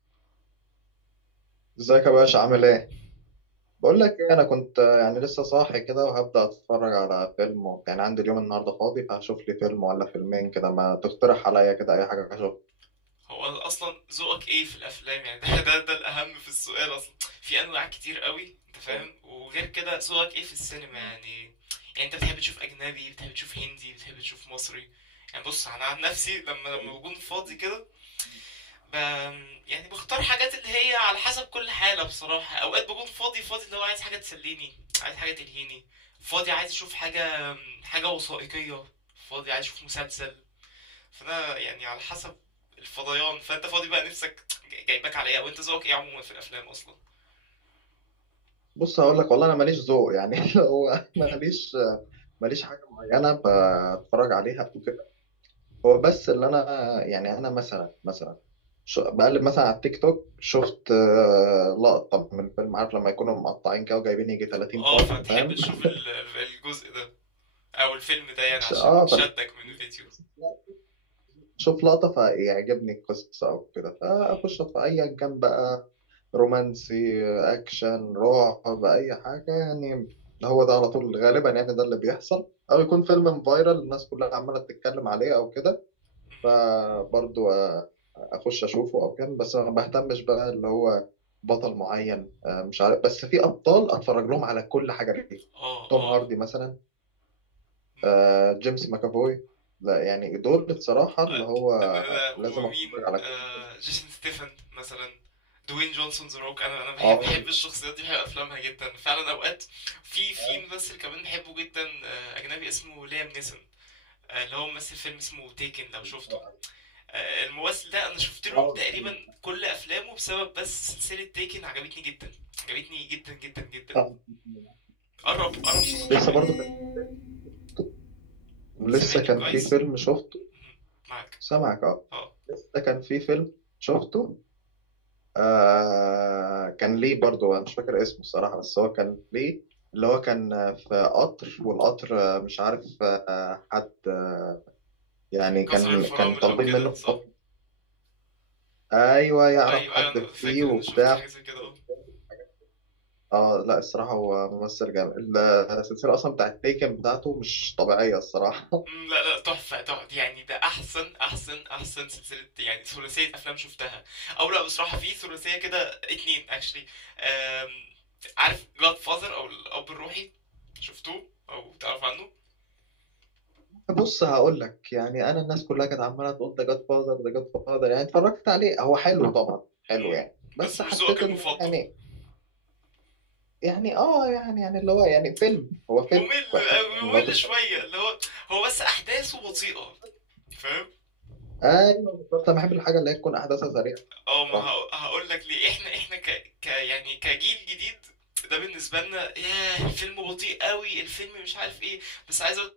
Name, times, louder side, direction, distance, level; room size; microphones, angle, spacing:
voice 1, 1.8-2.8 3.8-9.2 9.5-12.5 18.9-19.0 20.9-21.1 26.8-26.9 48.8-52.0 52.4-54.7 55.8-58.3 58.9-60.1 60.4-65.0 65.3-65.7 68.6-69.2 70.4-70.5 71.6-75.8 76.3-80.0 80.4-82.4 82.7-85.8 86.4-87.8 88.2-91.0 91.4-95.2 95.9-96.7 98.0-99.4 99.8-103.2 107.0-107.4 110.4-110.5 116.3-116.5 118.5-119.1 123.9-124.1 124.5-124.6 126.1-126.5 128.8-130.4 131.4-131.9 132.5-133.5 133.8-134.3 135.3-139.5 139.9-144.6 145.3-146.9 148.9-150.0 150.4-151.2 151.6-151.7 153.3-158.8 173.9-179.6 179.9-180.3 180.6-181.8 183.6-186.2 186.5-187.2 191.6-194.0 194.5-194.6, right 5 dB, 60° right, 0.6 m, -23 dB
voice 2, 13.3-18.5 18.7-34.7 34.9-38.8 39.2-40.3 40.7-42.3 42.8-44.3 44.6-46.8 51.1-51.3 64.8-67.1 67.7-69.3 69.6-70.0 86.3-86.5 95.6-96.2 98.0-98.1 101.3-101.4 101.9-105.1 105.7-114.0 114.3-122.3 122.6-124.0 125.2-126.3 128.9-129.7 130.6-130.7 131.1-131.2 132.1-132.2 145.7-147.1 149.6-151.3 151.5-151.7 158.9-167.9 168.2-170.2 170.7-171.2 171.5-172.3 180.0-180.1 180.6-181.5 184.8-184.9 186.1-189.9 190.5-190.9 194.3-197.9 198.5-202.7, equal, 30° left, 1.2 m, -30 dB
Screech, 125.3-128.5, left 5 dB, 75° left, 1.2 m, -32 dB
2.8 x 2.7 x 3.1 m
omnidirectional pair, 1.2 m